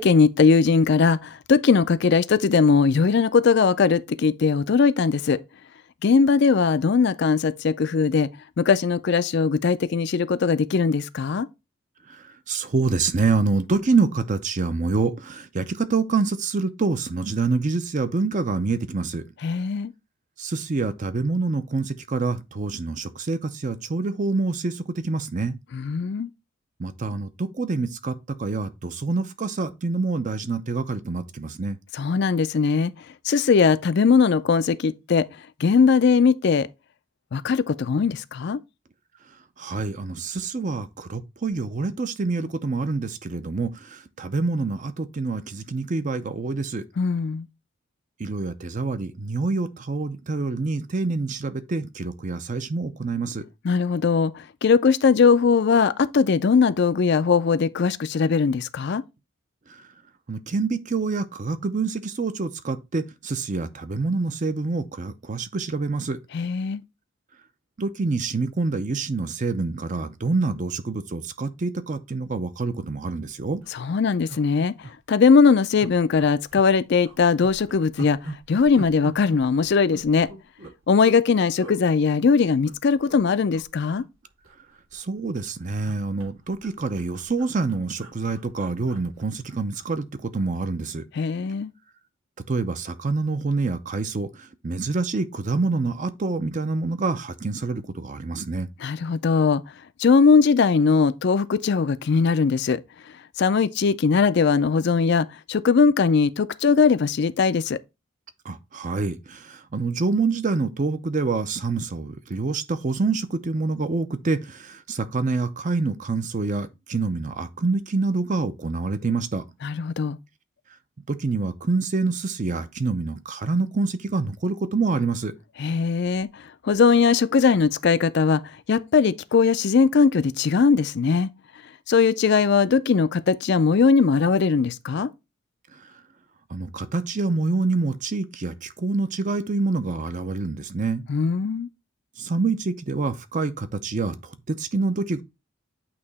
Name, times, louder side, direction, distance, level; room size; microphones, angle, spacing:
voice 1, 0.0-5.4 6.0-8.3 8.6-11.5 19.4-19.9 25.7-26.3 31.9-32.9 33.3-35.3 35.6-36.7 37.3-38.6 47.0-47.5 53.6-59.0 66.3-66.8 73.7-74.7 75.1-78.2 78.5-80.3 80.9-84.0 91.1-91.7 98.8-99.6 100.0-102.8 103.4-107.8 119.6-120.2 125.6-126.3 126.6-128.4 128.7-131.3 131.9-135.1 141.1-141.7, left 5 dB, 55° left, 0.4 m, -20 dB
voice 2, 12.1-19.2 20.4-25.6 26.8-31.8 39.6-46.8 48.2-53.4 59.7-59.8 60.3-66.2 67.8-73.6 84.9-91.0 92.5-98.7 108.5-119.4 121.1-125.3 136.5-141.0 142.2-145.2, right 3 dB, 35° right, 0.5 m, -26 dB
sound 1, 72.9-73.0 73.3-73.4 73.5-73.8 74.3-74.9 75.3-75.4 75.8-76.7 77.0-81.2 81.6-81.8 82.4-83.2 83.5-83.7 83.9-85.1 85.4-89.9 90.2-90.4, right 2 dB, 80° right, 1.9 m, -41 dB
8.6 x 2.9 x 4.0 m
head